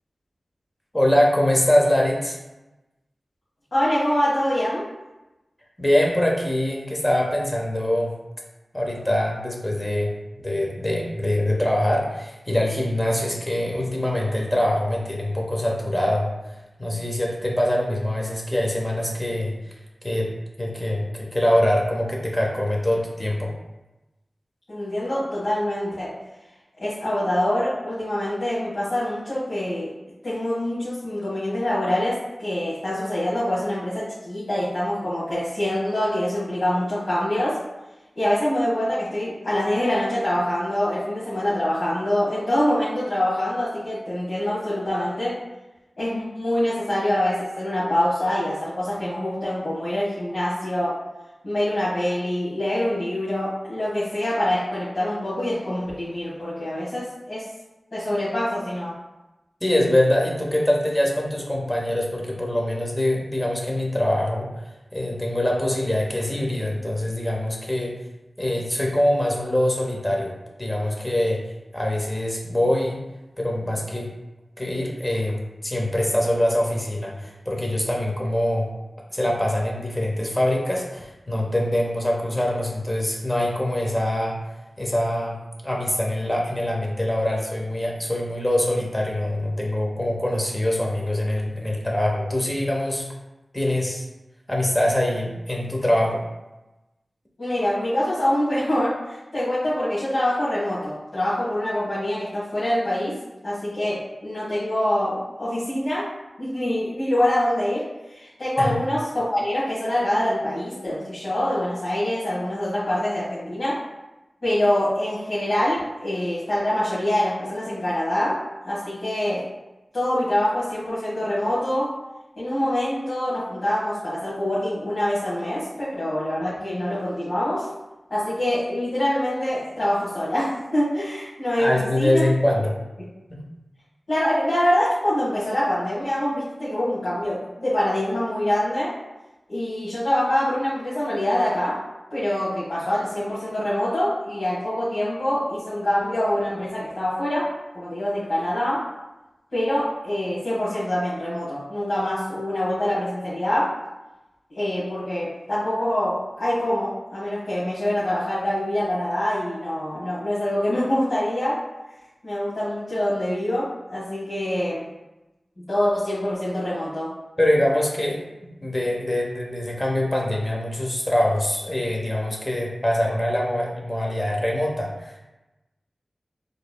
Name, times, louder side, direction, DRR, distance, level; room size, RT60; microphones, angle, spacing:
voice 1, 0.9-2.4 5.8-8.1 8.7-10.1 10.4-16.3 16.8-19.5 20.0-20.3 20.6-23.5 59.6-64.5 64.9-67.9 68.4-70.3 70.6-73.0 73.4-74.1 74.6-78.7 79.1-85.4 85.6-93.1 93.5-94.0 94.5-96.2 108.6-108.7 131.6-132.7 133.3-133.4 167.4-168.2 168.6-175.2, left 1 dB, 20° left, -2 dB, 1.0 m, -23 dB
voice 2, 3.7-4.8 24.7-26.1 26.8-29.9 30.2-37.6 38.2-45.4 46.0-51.0 51.4-57.4 57.9-58.9 97.4-103.1 103.4-106.1 106.4-113.8 114.4-119.4 119.9-121.9 122.4-127.7 128.1-132.2 134.1-138.9 139.5-141.8 142.1-147.5 147.7-148.8 149.5-153.7 154.5-161.6 162.2-164.8 165.7-167.1, left 1 dB, 65° left, -11 dB, 1.5 m, -25 dB
4.8 x 3.2 x 2.2 m, 1.0 s
cardioid pair, 45°, 0 cm